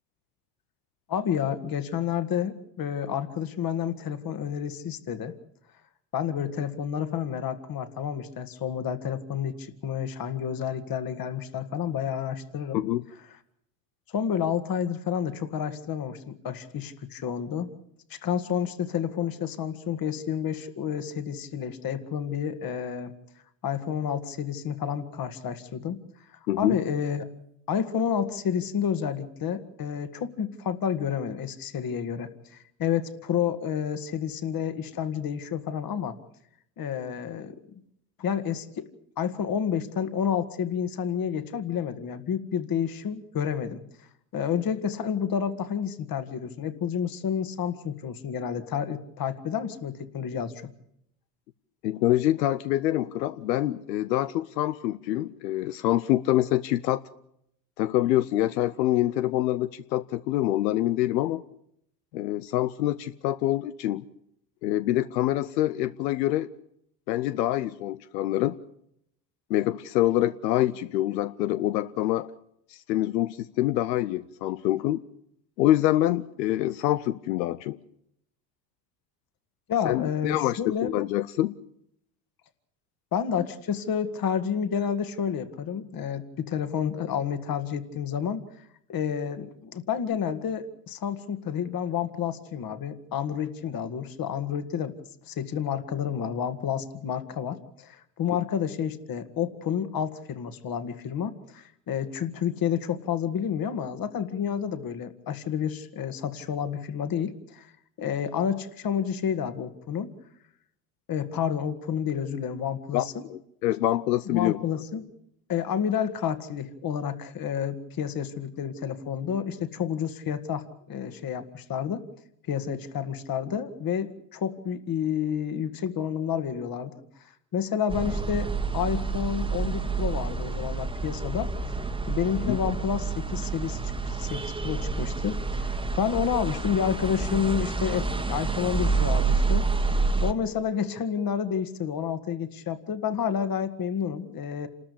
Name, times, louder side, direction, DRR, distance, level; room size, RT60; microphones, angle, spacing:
voice 1, 1.1-5.3 6.1-12.8 14.1-17.7 18.1-23.1 23.6-26.0 26.6-27.3 27.7-36.2 36.8-37.8 38.2-38.9 39.2-43.8 44.3-50.6 79.7-80.9 83.1-88.4 88.9-94.9 95.3-107.7 108.0-110.1 111.1-113.2 114.3-115.1 115.5-122.0 122.5-126.9 127.5-131.5 132.1-139.7 140.2-144.7, left 8 dB, 45° left, 10 dB, 2.1 m, -30 dB
voice 2, 26.5-26.8 51.8-57.0 57.8-61.4 62.1-64.1 64.6-66.5 67.1-68.6 69.5-72.3 72.7-75.0 75.6-77.8 79.8-81.5 98.3-98.4 112.9-113.0 113.3-114.6 132.5-132.6, left 14 dB, 90° left, 13 dB, 0.8 m, -26 dB
sound 1, 127.9-140.3, right 4 dB, 10° right, 1.5 m, -28 dB
27.5 x 13.5 x 8.5 m, 0.74 s
hypercardioid pair, 80°, 49 cm